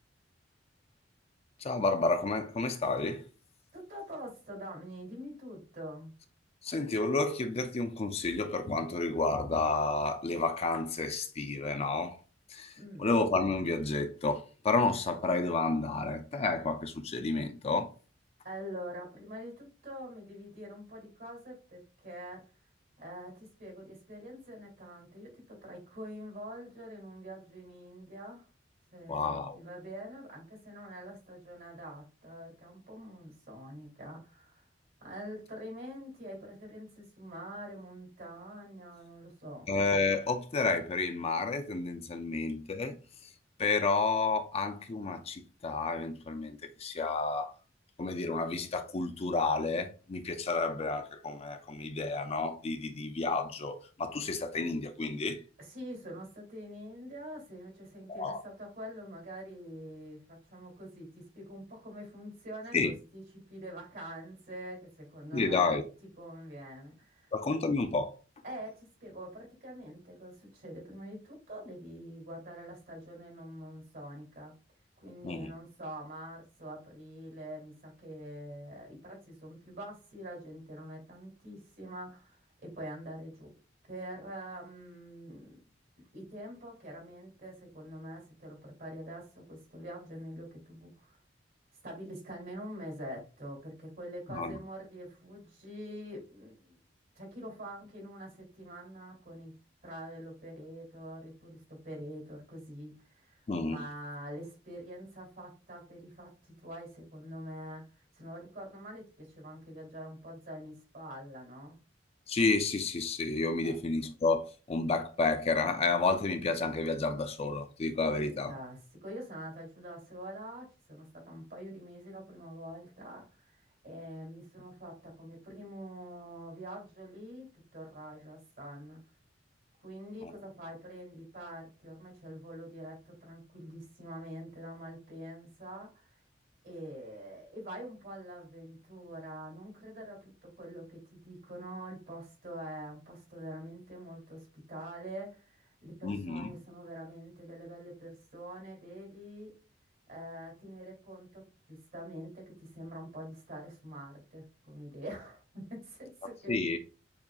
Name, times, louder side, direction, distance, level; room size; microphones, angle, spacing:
voice 1, 1.6-3.2 6.6-12.2 12.5-12.7 13.0-17.9 29.1-29.6 39.7-43.0 43.6-47.5 48.0-55.4 58.1-58.4 62.7-62.9 65.3-65.9 67.3-68.1 75.2-75.5 94.3-94.6 103.5-103.8 112.3-118.5 130.2-130.3 146.0-146.5 156.5-156.8, left 3 dB, 35° left, 0.5 m, -30 dB
voice 2, 3.7-6.1 12.8-13.1 18.4-22.5 23.0-28.5 28.9-34.7 35.0-39.7 55.6-65.8 66.2-67.3 68.4-74.5 75.0-83.5 83.9-85.6 86.1-91.2 91.8-96.8 97.1-99.6 99.8-111.8 113.6-113.8 118.1-129.0 129.8-136.2 136.6-149.5 150.1-156.6, equal, 55° right, 2.5 m, -45 dB
6.9 x 2.8 x 2.3 m
head